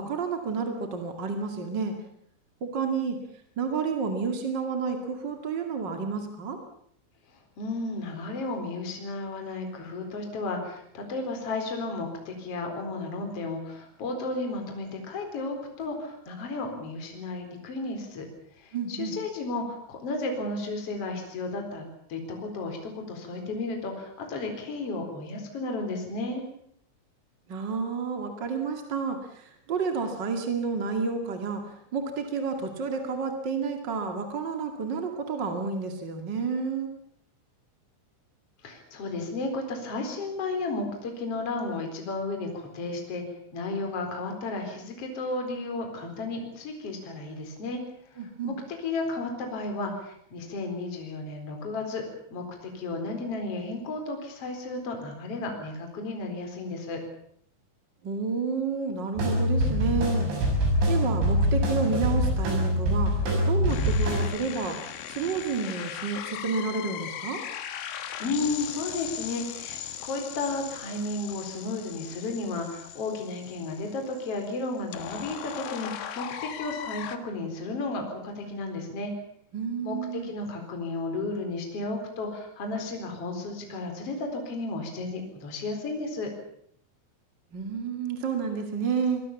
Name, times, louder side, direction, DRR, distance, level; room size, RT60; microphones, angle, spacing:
voice 1, 0.0-1.9 2.6-3.2 3.5-6.6 18.7-19.2 27.5-36.9 48.2-48.5 58.0-60.3 60.9-67.4 79.5-80.3 87.5-89.2, right 5 dB, 40° right, 5 dB, 1.6 m, -30 dB
voice 2, 7.6-18.3 18.6-26.4 38.6-43.3 43.5-47.8 48.1-52.0 52.3-57.0 68.2-79.1 79.8-86.3, left 3 dB, 30° left, 3 dB, 4.6 m, -33 dB
sound 1, 59.2-64.3, equal, 70° right, 8.6 m, -24 dB
sound 2, 63.7-77.2, left 10 dB, 60° left, 2.6 m, -39 dB
25.0 x 20.0 x 7.1 m, 0.67 s
omnidirectional pair, 5.5 m